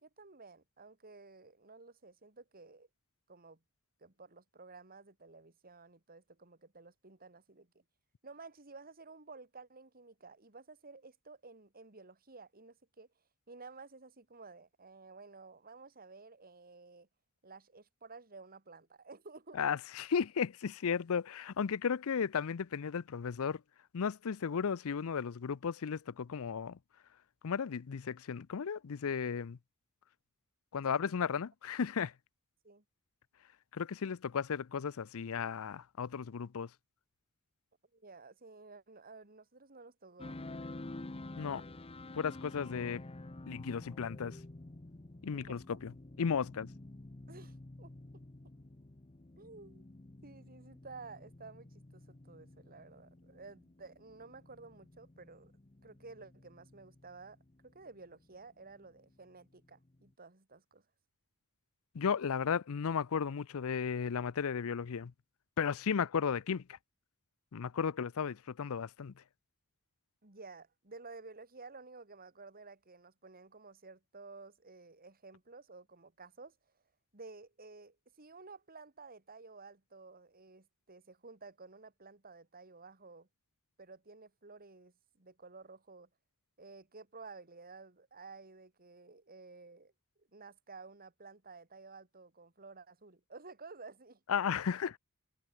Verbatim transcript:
Yo también, aunque no lo sé, siento que como que por los programas de televisión y todo esto, como que te los pintan así de que, no manches, y vas a hacer un volcán en química, y vas a hacer esto en, en biología, y no sé qué, y nada más es así como de, "Eh, bueno, vamos a ver eh, las esporas de una planta." Ah, sí, sí es cierto. Aunque creo que también dependía del profesor. No estoy seguro si uno de los grupos sí les tocó como... ¿Cómo era? Di- disección. ¿Cómo era? Dice... Cuando abres una rana. Sí. Creo que sí les tocó hacer cosas así a, a otros grupos. Ya, sí, a, a nosotros no nos tocó. No, puras cosas de líquidos y plantas. Y microscopio. Y moscas. Sí, sí, sí, está, está muy chistoso todo eso, la verdad. Eh, de- no me acuerdo mucho, pero creo que lo que más me gustaba, creo que de biología, era lo de genética y todas estas cosas. Yo, la verdad, no me acuerdo mucho de la materia de biología. Pero sí me acuerdo de química. Me acuerdo que lo estaba disfrutando bastante. Ya, de lo de biología, lo único que me acuerdo era que nos ponían como ciertos eh, ejemplos o como casos de eh, si una planta de tallo alto este, se junta con una planta de tallo bajo, pero tiene flores de color rojo, eh, ¿qué probabilidad hay de que eh, nazca una planta de tallo alto con flor azul? O sea, cosas así. Ah,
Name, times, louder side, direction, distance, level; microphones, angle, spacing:
voice 1, 0.0-2.9 3.3-3.6 4.0-7.8 8.2-13.1 13.5-17.1 17.4-19.7 30.9-31.2 32.6-32.8 37.9-40.4 45.3-45.8 47.3-47.9 49.4-49.9 50.2-55.5 55.8-57.4 57.6-60.8 70.2-76.6 77.1-83.3 83.8-86.1 86.6-89.9 90.2-94.2, right 3 dB, 40° right, 2.9 m, -53 dB
voice 2, 19.6-23.6 23.9-26.8 27.4-29.6 30.7-32.1 33.7-36.7 41.4-41.6 42.1-43.0 43.5-44.4 45.2-46.7 61.9-65.1 65.6-66.8 67.5-69.1 94.3-95.0, left 6 dB, 65° left, 0.5 m, -34 dB
sound 1, 40.2-60.1, left 2 dB, 25° left, 0.8 m, -50 dB
head